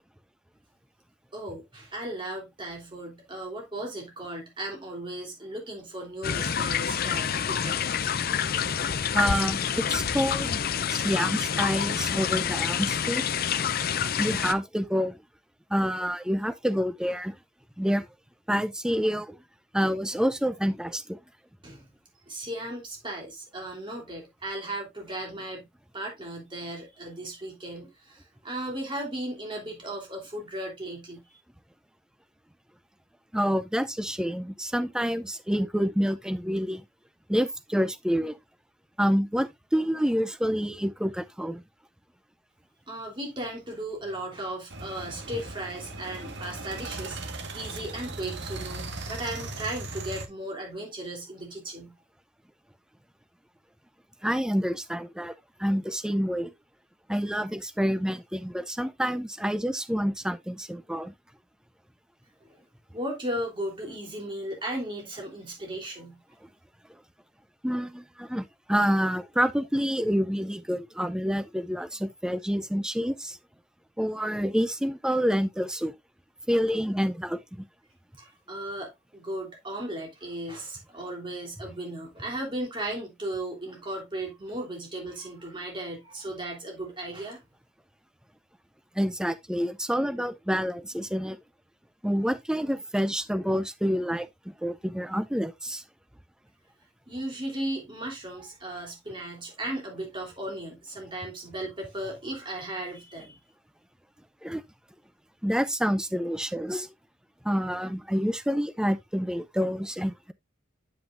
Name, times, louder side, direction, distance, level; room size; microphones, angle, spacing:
voice 1, 1.3-7.8 21.6-21.8 22.3-25.7 25.9-31.2 42.9-51.9 62.4-62.5 62.9-66.2 78.2-87.4 97.1-103.4, right 1 dB, 25° right, 3.4 m, -36 dB
sound 1, 6.2-14.5, left 7 dB, 50° left, 0.5 m, -27 dB
voice 2, 9.1-10.6 10.9-13.3 14.2-15.2 15.7-17.3 17.8-18.1 18.5-19.4 19.7-21.2 33.3-36.8 37.3-38.4 39.0-41.6 54.2-55.3 55.6-56.5 57.1-61.1 67.6-73.4 74.0-75.9 76.5-77.6 89.0-91.4 92.0-95.8 104.4-104.6 105.4-106.9 107.4-110.3, equal, 5° right, 0.5 m, -28 dB
sound 2, 44.7-50.3, right 2 dB, 60° right, 1.5 m, -38 dB
8.0 x 7.6 x 2.5 m
head